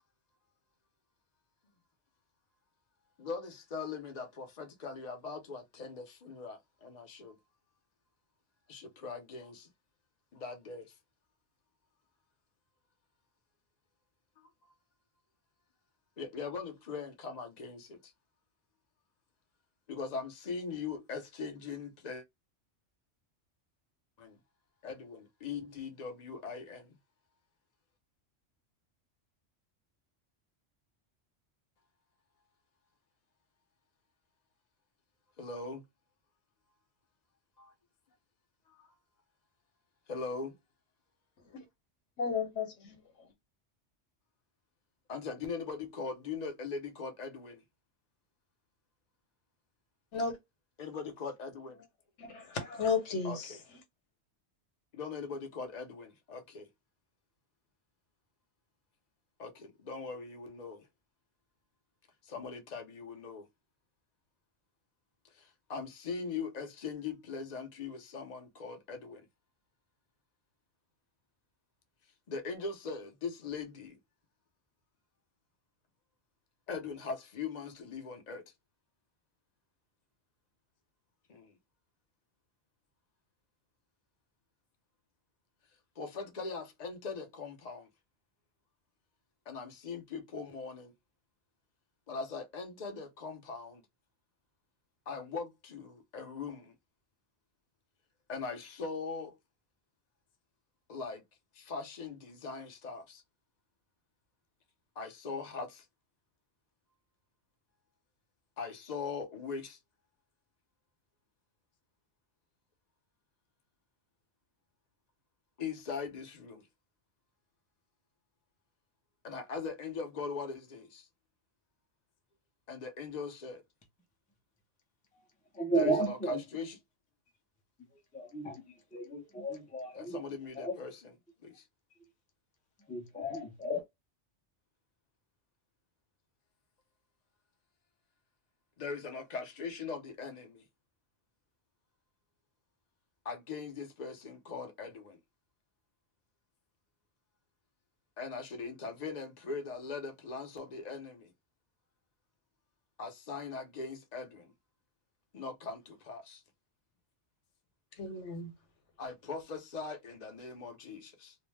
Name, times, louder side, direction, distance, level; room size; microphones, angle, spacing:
voice 1, 3.2-7.4 8.7-9.7 10.3-10.9 14.4-14.5 16.2-18.1 19.9-22.2 24.2-24.4 24.8-27.0 35.4-35.8 37.6-37.7 38.7-38.9 40.1-40.6 45.1-47.6 50.8-51.9 53.2-53.6 54.9-56.7 59.4-60.9 62.2-63.5 65.3-69.3 72.3-74.0 76.7-78.4 81.3-81.5 86.0-87.9 89.5-90.9 92.1-93.8 95.1-96.8 98.3-99.4 100.9-101.2 101.5-103.2 105.0-105.8 108.6-109.8 115.6-116.7 119.2-121.1 122.7-123.6 125.7-126.8 130.0-131.1 131.4-131.7 138.8-140.7 143.2-145.2 148.2-151.3 153.0-154.5 155.3-156.4 159.0-161.4, left 4 dB, 45° left, 0.7 m, -41 dB
voice 2, 42.2-43.0 50.1-50.4 52.2-53.5 158.0-158.5, left 5 dB, 80° left, 1.1 m, -33 dB
voice 3, 125.5-126.4 128.1-128.6 128.9-130.2 130.6-130.8 132.9-133.8, right 1 dB, 10° left, 0.4 m, -33 dB
2.4 x 2.1 x 3.2 m
omnidirectional pair, 1.2 m